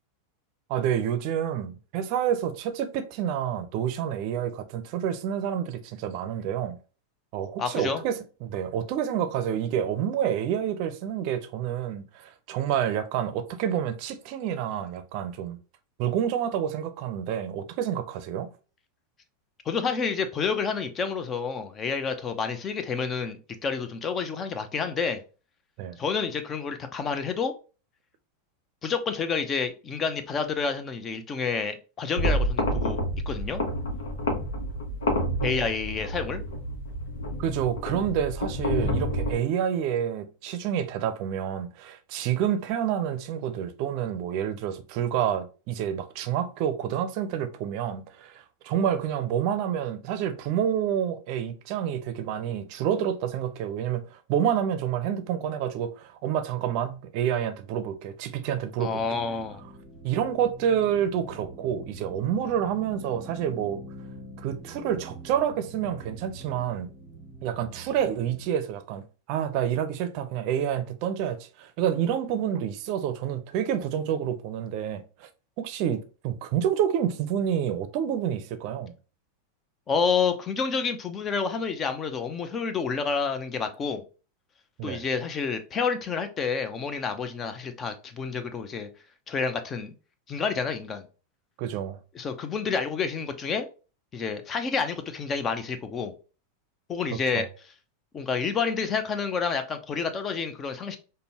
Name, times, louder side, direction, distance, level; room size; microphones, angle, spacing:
voice 1, 0.7-6.8 7.3-15.6 16.0-18.5 25.8-26.0 35.4-35.6 37.4-59.0 60.0-63.8 64.4-66.9 67.4-75.3 75.6-78.9 84.8-85.0 91.6-92.0 97.3-97.4, right 9 dB, 50° right, 0.6 m, -28 dB
voice 2, 7.6-8.0 19.7-25.2 26.0-27.5 28.8-33.6 35.4-36.4 58.8-59.6 79.9-84.0 84.8-88.9 89.3-89.9 90.3-91.0 92.1-93.7 94.1-96.1 96.9-97.5 98.1-101.0, left 5 dB, 30° left, 0.6 m, -29 dB
sound 1, 32.2-39.4, equal, 70° left, 0.9 m, -29 dB
sound 2, 58.9-68.5, right 1 dB, ahead, 1.3 m, -45 dB
5.2 x 2.2 x 2.8 m
figure-of-eight pair, 90°, 0 cm